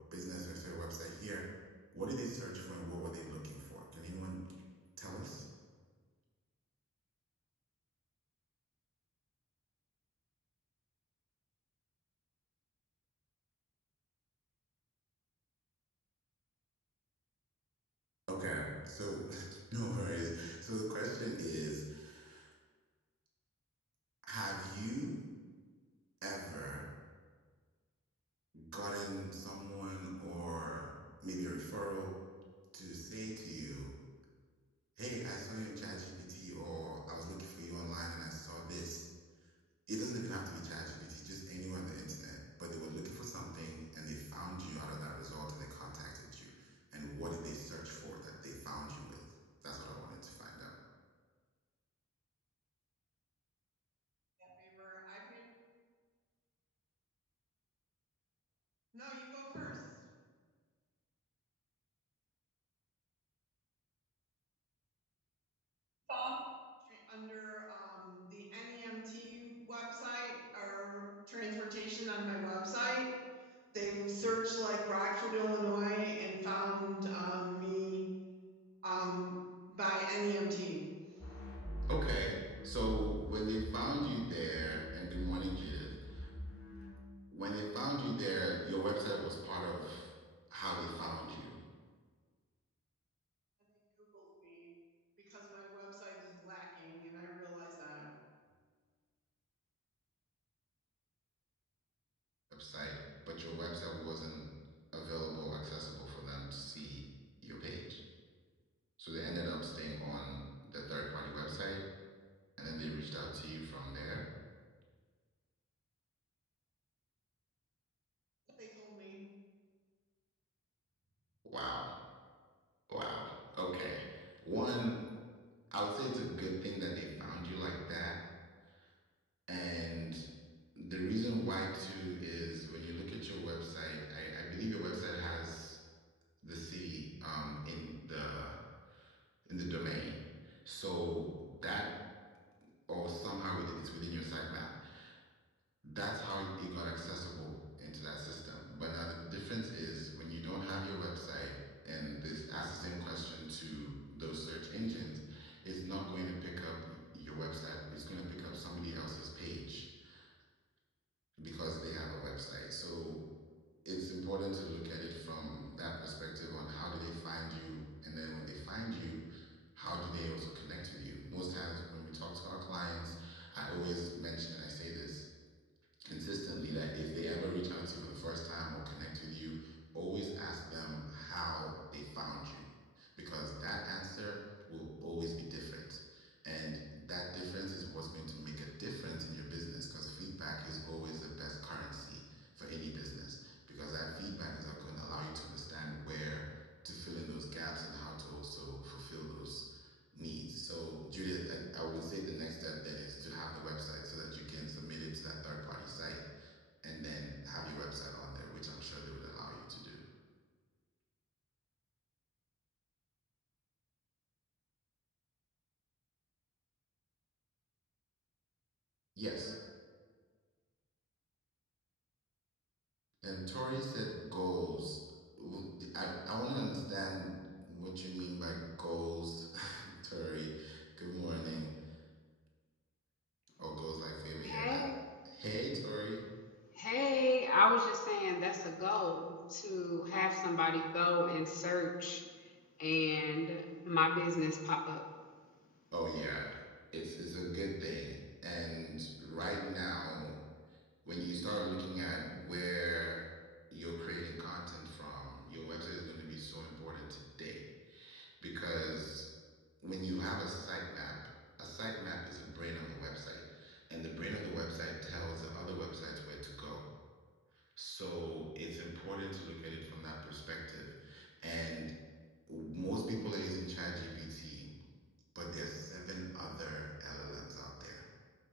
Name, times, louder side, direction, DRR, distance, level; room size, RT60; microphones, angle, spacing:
voice 1, 0.1-1.4 1.9-4.4 5.0-5.4 18.3-22.5 24.3-25.2 26.2-26.9 28.5-30.9 31.2-32.2 32.7-33.9 35.0-39.1 39.9-49.2 49.6-50.7 81.9-86.3 87.3-90.1 90.5-91.6 102.5-103.0 103.3-104.5 104.9-107.0 107.4-108.0 109.0-111.8 112.6-114.3 121.5-122.0 122.9-125.0 125.7-128.2 128.6-128.9 129.5-130.3 130.8-135.8 136.4-138.6 138.9-139.2 139.5-140.2 140.4-141.9 142.9-145.2 145.8-151.6 151.8-160.3 161.4-163.2 163.8-175.2 176.0-182.6 183.0-184.4 184.7-206.6 206.8-210.1 219.2-219.5 223.2-225.0 225.4-227.4 227.7-232.0 233.6-234.8 235.2-236.2 245.9-246.6 246.9-250.4 250.7-250.8 251.0-253.3 253.7-259.3 259.8-261.1 261.6-266.9 267.5-271.9 272.5-274.7 275.3-278.1, right 1 dB, 60° right, -2 dB, 1.6 m, -42 dB
voice 2, 54.8-55.4 58.9-59.8 66.1-66.3 66.9-73.1 73.7-78.0 78.8-79.4 79.7-81.2 94.1-94.7 95.3-98.1 118.6-119.2, right 1 dB, 40° right, -3 dB, 1.9 m, -40 dB
sound 1, 81.2-84.3 84.5-87.1, equal, 70° left, 1.7 m, -43 dB
voice 3, 234.4-235.0 236.8-242.2 242.8-245.0, left 3 dB, 35° left, 4 dB, 0.5 m, -33 dB
12.0 x 5.6 x 2.3 m, 1.5 s
head